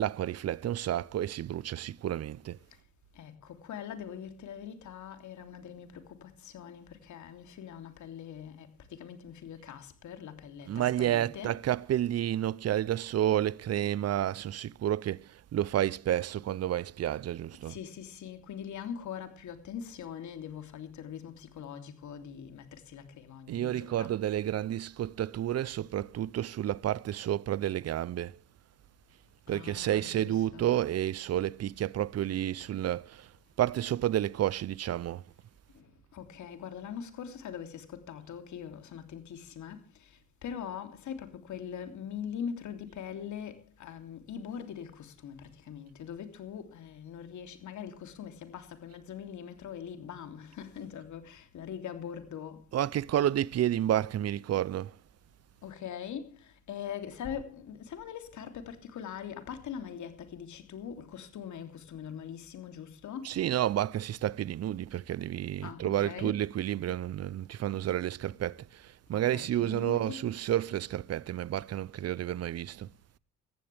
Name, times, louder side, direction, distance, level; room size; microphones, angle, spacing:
voice 1, 0.0-2.6 10.7-15.2 15.5-17.8 23.5-28.4 29.5-33.3 33.6-35.2 52.7-54.9 63.2-68.8 69.1-72.9, right 12 dB, 55° right, 0.6 m, -30 dB
voice 2, 3.1-11.8 17.6-24.1 29.5-30.7 31.3-31.5 32.5-32.7 35.7-52.7 55.6-63.4 65.6-66.4 69.1-70.3, left 8 dB, 70° left, 3.2 m, -42 dB
19.0 x 15.0 x 3.4 m
cardioid pair, 90°, 30 cm